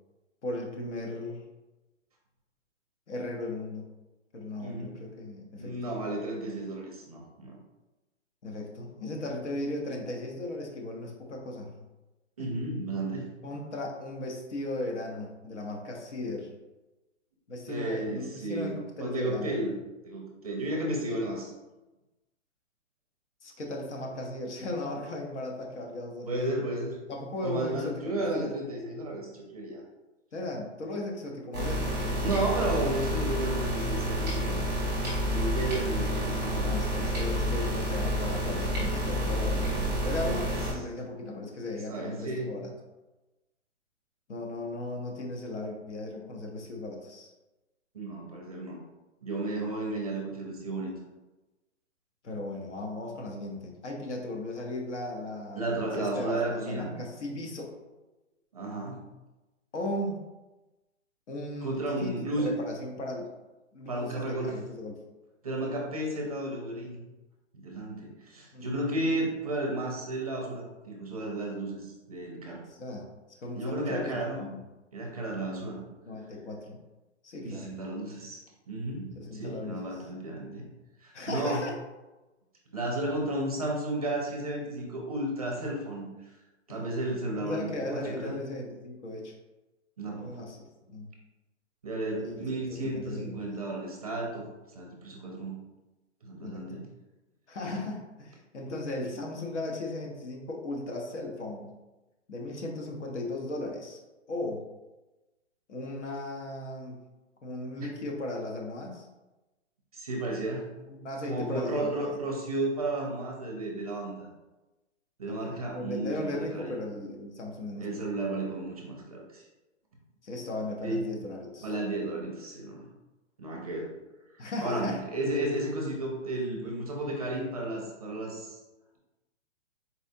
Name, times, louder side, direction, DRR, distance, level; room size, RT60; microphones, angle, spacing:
voice 1, 0.4-1.4 3.1-3.8 4.3-5.9 8.4-11.8 12.4-12.5 13.4-16.5 17.5-19.5 23.4-26.4 27.1-28.5 30.3-32.3 36.4-42.7 44.3-47.3 52.2-57.7 59.7-60.2 61.3-63.3 63.7-65.0 68.5-68.7 68.9-69.3 72.7-74.6 76.0-76.8 77.2-77.7 79.1-80.0 81.1-81.7 86.7-86.8 87.4-89.3 90.2-91.1 92.2-93.4 96.4-96.8 97.5-101.7 102.3-104.0 104.3-104.6 105.7-107.0 107.4-109.1 110.8-112.1 115.3-117.9 120.2-121.7 124.4-125.0, left 2 dB, 70° left, 0 dB, 1.2 m, -37 dB
voice 2, 4.6-5.0 5.6-7.6 12.4-13.3 17.7-19.7 20.0-21.5 26.3-27.0 27.4-29.8 32.2-34.6 35.2-36.7 40.0-40.5 41.9-42.5 47.9-48.8 49.2-50.9 55.5-56.9 58.5-59.0 61.6-62.5 63.9-64.5 65.4-67.0 67.5-71.8 72.1-72.7 73.5-74.4 74.9-75.8 77.4-78.4 78.7-80.6 81.0-81.6 82.7-86.1 86.7-88.4 90.0-90.3 91.8-95.6 96.2-96.8 107.8-107.9 109.9-110.7 111.2-114.3 115.2-116.7 117.8-119.4 120.8-121.0 121.6-122.8 123.4-123.9 124.3-128.6, right 2 dB, 30° right, 0 dB, 0.5 m, -33 dB
sound 1, 31.5-40.7, equal, 10° right, 0.9 m, -29 dB
4.2 x 3.2 x 2.7 m, 1.1 s
hypercardioid pair, 165°, 37 cm